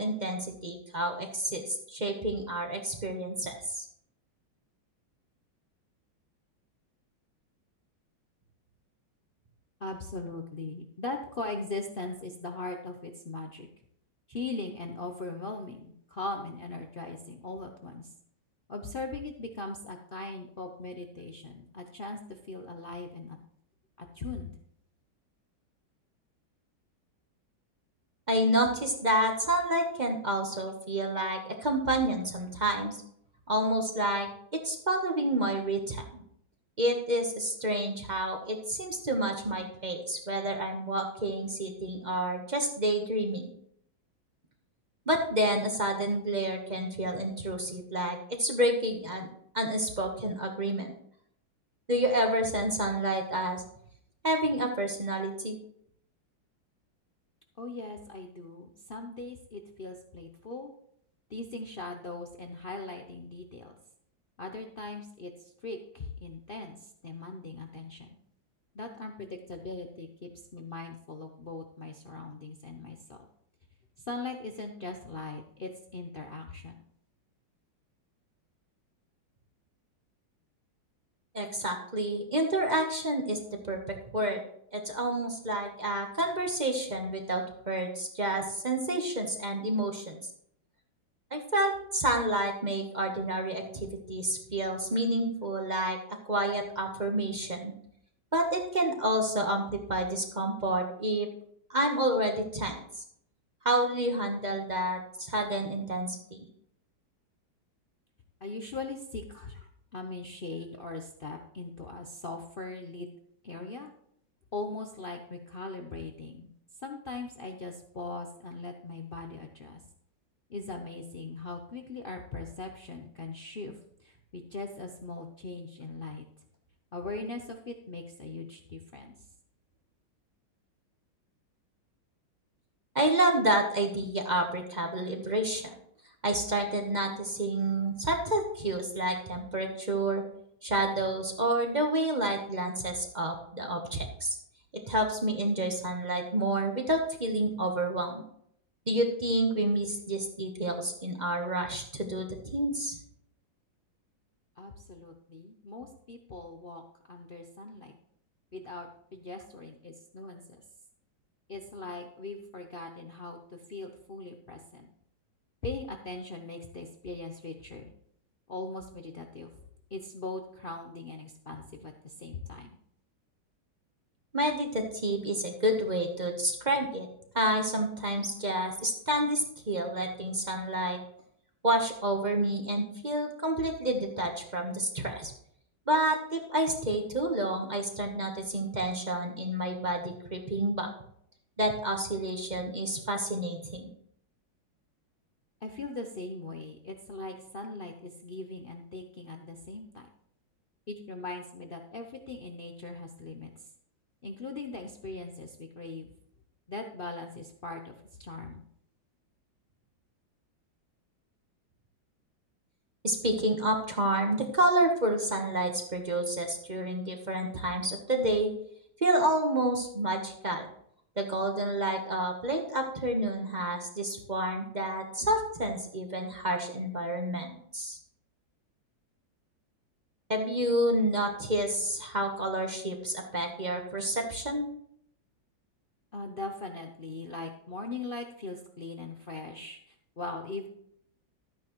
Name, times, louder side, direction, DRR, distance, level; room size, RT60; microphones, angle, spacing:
voice 1, 0.0-3.9 28.3-33.0 33.5-36.0 36.8-43.5 45.1-49.3 49.5-50.9 51.9-53.6 54.2-55.5 81.3-83.4 83.6-84.4 84.7-90.2 91.3-97.7 98.3-101.3 101.7-102.8 103.6-106.2 132.9-135.7 136.2-140.2 140.6-144.3 144.9-148.2 148.9-153.0 174.3-177.1 177.3-181.0 181.6-185.3 185.9-190.9 191.6-193.9 213.0-218.5 219.0-220.7 221.2-228.0 230.3-234.7, right 1 dB, 30° right, 3 dB, 1.0 m, -29 dB
voice 2, 9.8-13.7 14.3-18.1 18.7-23.4 24.0-24.5 57.6-60.7 61.3-63.7 64.4-68.2 68.7-73.2 74.0-76.8 108.4-113.1 113.4-113.9 114.5-116.5 116.8-119.8 120.5-126.3 126.9-129.1 154.6-156.8 157.1-158.0 158.5-160.4 161.5-164.9 165.6-167.9 168.5-169.5 169.9-172.7 195.6-200.1 200.9-203.7 204.2-206.1 206.7-208.6 236.1-240.7, left 3 dB, 80° left, 4 dB, 0.4 m, -40 dB
13.0 x 9.1 x 3.1 m, 0.68 s
omnidirectional pair, 2.2 m